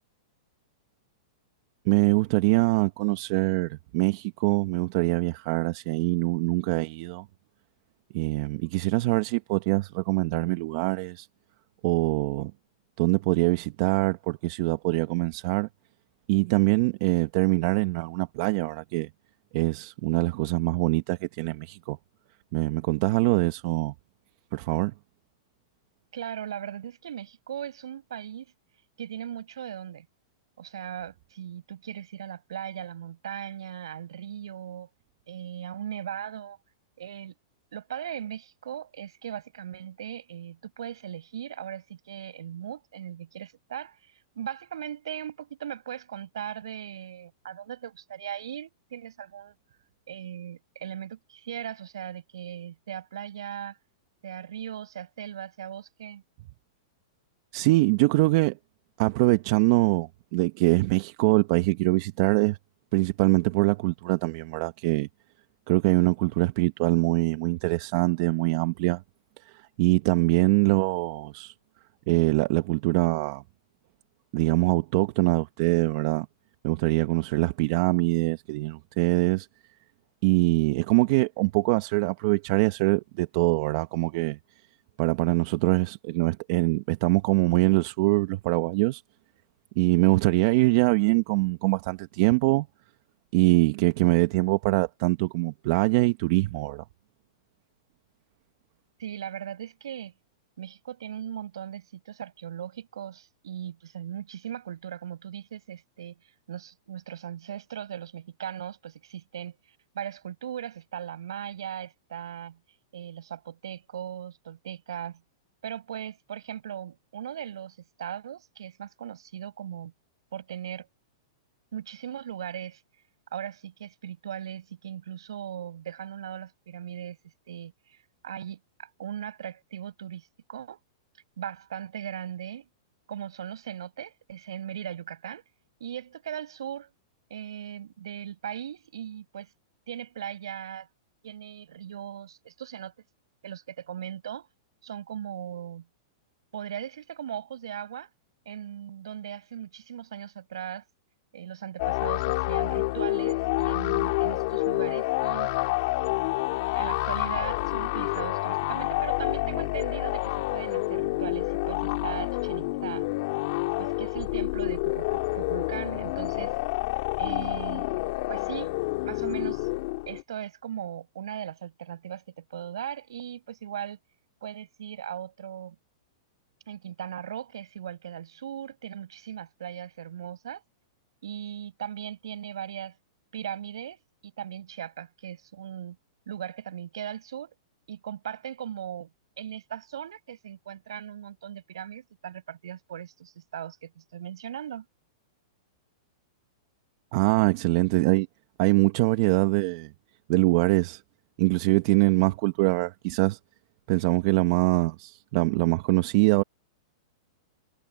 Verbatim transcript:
Me gustaría conocer México, me gustaría viajar hacia ahí, nu- nunca he ido. Em, y quisiera saber si podrías recomendarme lugares o dónde podría visitar, por qué ciudad podría comenzar y también eh, terminar en alguna playa, ¿verdad? Que es una de las cosas más bonitas que tiene México. ¿Me, me contás algo de eso, por favor? Claro, la verdad es que México es un país que tiene mucho de dónde. O sea, si tú quieres ir a la playa, a la montaña, al río, eh, a un nevado, el- lo padre de México es que básicamente eh, tú puedes elegir ahora sí que el mood en el que quieres estar. Básicamente un poquito me puedes contar de a dónde te gustaría ir, ¿tienes algún eh, elemento que quisieras? O sea, de que sea playa, sea río, sea selva, sea bosque. Sí, yo creo que aprovechando de que es México el país que quiero visitar, es principalmente por la cultura también, ¿verdad? Que creo que hay una cultura espiritual muy, muy interesante, muy amplia. Y también los, eh, la, la cultura, digamos, autóctona de ustedes, ¿verdad? Me gustaría conocer las pirámides que tienen ustedes. Y es como que un poco hacer, aprovechar y hacer de todo, ¿verdad? Como que para, para nosotros es, no es- en- estamos como muy en el sur, los paraguayos, y me gustaría ir ya bien con, con bastante tiempo y que, que me dé tiempo para tanto como playa y turismo, ¿verdad? Sí, la verdad es que México tiene un montón de sitios arqueológicos y pues hay muchísima cultura. Como tú dices, este, nos- nuestros ancestros de los mexicanos, pues existen varias culturas, está la maya, está eh, los zapotecos, toltecas, pero pues, por ejemplo, uno de los estados que es más conocido como por tener muchísimos lugares, ahora sí que espirituales y que incluso dejando a un lado las pirámides, este, hay un atractivo turístico bastante grande, como son los cenotes, es en Mérida, Yucatán, y esto queda al sur eh, del país y pues tiene playas, tiene ríos, estos cenotes de los que te comento son como podría decirse como ojos de agua, en donde hace muchísimos años atrás eh, los antepasados hacían rituales en, en estos lugares y en la actualidad son utilizados turísticamente, pero también tengo entendido de que se pueden hacer rituales y pues está Chichen Itza, pues que es el templo de Kukulka- Kukulcán. Entonces, eh, pues sí, más o menos esto es como una de las alternativas que te puedo dar y pues igual puedes ir a otro en Quintana Roo, que es igual que al sur, tiene muchísimas playas hermosas y también tiene varias pirámides y también Chiapas, que es un lugar que también queda al sur y comparten como en esta zona que se encuentran un montón de pirámides que están repartidas por estos estados que te estoy mencionando. Ah, excelente. Hay, hay mucha variedad de, de lugares. Inclusive tienen más cultura, ¿verdad? Quizás pensamos que la más, la, la más conocida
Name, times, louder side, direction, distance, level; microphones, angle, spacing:
voice 1, 1.8-7.2 8.1-11.3 11.8-12.5 13.0-15.7 16.3-19.1 19.5-22.0 22.5-23.9 24.5-24.9 57.5-58.6 59.0-62.6 62.9-65.1 65.7-69.0 69.4-71.5 72.1-73.4 74.3-76.3 76.6-79.5 80.2-84.4 85.0-89.0 89.8-92.7 93.3-96.8 197.1-198.3 198.6-199.9 200.3-201.0 201.4-203.4 203.9-206.4, right 22 dB, 50° right, 1.2 m, -23 dB
voice 2, 26.1-28.5 29.0-30.1 30.6-34.9 35.3-36.6 37.0-37.3 37.7-49.5 50.1-53.8 54.2-56.2 99.0-100.1 100.6-106.2 106.5-109.6 109.9-112.6 112.9-115.2 115.6-119.9 120.3-120.9 121.7-122.8 123.3-127.2 127.5-130.8 131.4-132.6 133.1-135.4 135.8-136.9 137.3-139.5 139.9-140.9 141.2-142.9 143.4-144.5 144.8-145.8 146.5-148.1 148.4-150.8 151.3-155.5 156.7-163.1 163.8-166.5 167.2-168.0 168.3-168.7 169.0-169.7 170.1-174.0 174.4-175.8 176.7-180.6 181.2-182.9 183.3-186.0 186.3-187.5 187.9-189.1 189.4-194.8, right 10 dB, 80° right, 6.8 m, -38 dB
sound 1, 151.8-170.2, left 22 dB, 55° left, 2.3 m, -28 dB
hypercardioid pair, 130°, 3 cm